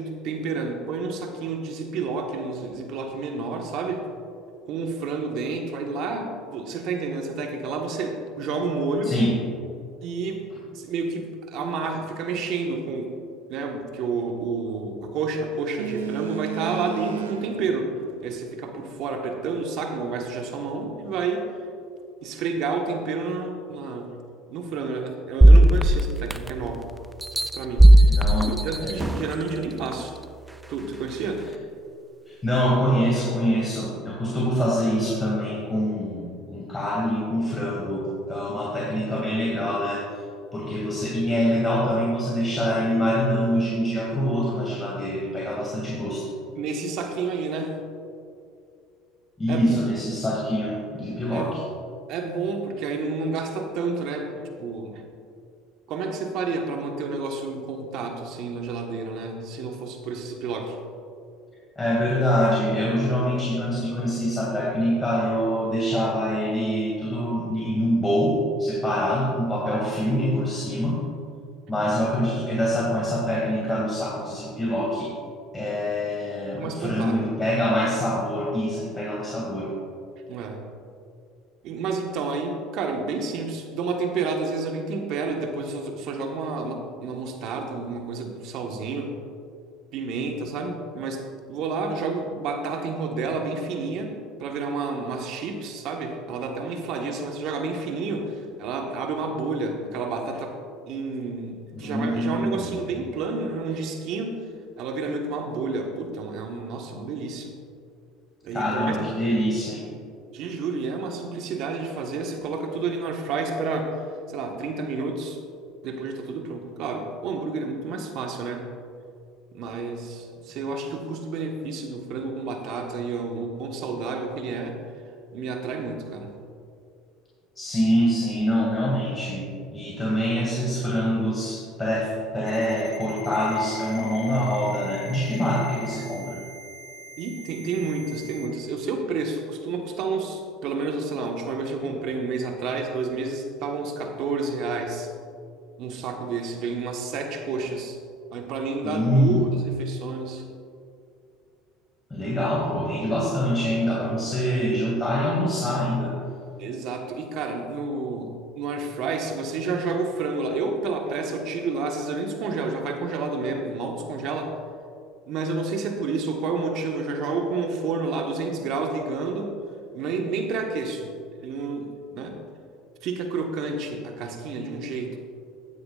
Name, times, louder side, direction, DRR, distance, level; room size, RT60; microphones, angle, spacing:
voice 1, 0.0-4.1 4.6-9.2 10.0-10.4 10.7-13.1 13.5-17.9 18.2-21.4 22.2-24.1 24.5-26.9 27.5-30.2 30.7-31.4 46.6-47.7 49.5-49.8 51.3-51.5 52.1-55.0 55.9-60.8 76.4-77.2 80.3-80.6 81.6-89.1 89.9-91.2 91.5-100.5 100.9-104.4 104.8-107.5 108.4-109.0 110.3-113.9 114.3-115.4 115.8-118.7 119.5-124.8 125.3-126.3 137.2-145.1 145.8-148.0 148.3-150.4 154.4-154.7 156.6-164.5 165.3-169.5 169.9-172.4 173.0-175.2, right 4 dB, 60° right, 3 dB, 1.4 m, -30 dB
voice 2, 9.1-9.4 28.1-28.5 28.8-28.9 32.4-40.0 40.5-46.3 49.4-51.6 61.8-71.0 71.7-75.1 75.5-79.7 101.8-102.7 108.5-109.9 127.6-136.4 148.8-149.4 152.1-156.2, equal, 20° left, -5 dB, 2.4 m, -25 dB
Boat Water vehicle, 15.8-18.9, right 8 dB, 90° right, 0.6 m, -34 dB
sound 1, 25.4-26.7 27.2-29.3 29.9-30.0, right 1 dB, 10° right, 0.4 m, -15 dB
Ringtone, 132.5-138.5, left 2 dB, 55° left, 1.9 m, -42 dB
15.5 x 9.5 x 2.5 m, 2.4 s
hypercardioid pair, 75°, 0 cm